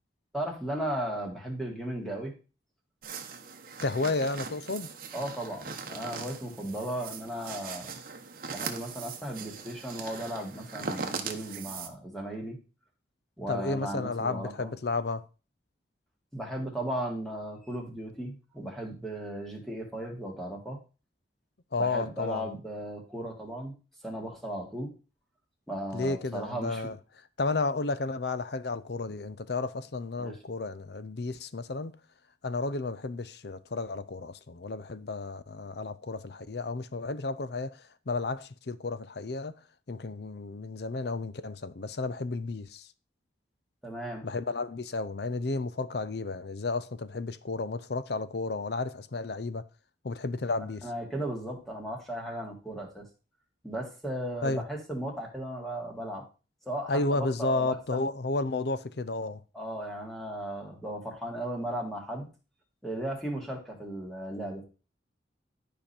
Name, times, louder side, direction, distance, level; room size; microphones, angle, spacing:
voice 1, 0.3-2.3 5.1-7.9 8.5-12.6 13.4-14.7 16.3-20.8 21.8-23.7 24.0-24.9 25.7-26.8 30.2-30.4 43.8-44.3 50.8-53.0 53.6-56.3 56.7-58.1 59.5-62.3 62.8-64.6, right 1 dB, ahead, 2.1 m, -36 dB
sound 1, 3.0-11.9, right 5 dB, 50° right, 1.1 m, -40 dB
voice 2, 3.8-4.9 13.5-15.2 21.7-22.4 25.9-27.0 27.4-31.9 32.4-39.6 39.9-42.9 44.2-49.6 50.0-50.9 54.4-54.6 56.9-59.4, left 3 dB, 60° left, 0.6 m, -32 dB
11.5 x 5.1 x 4.3 m
head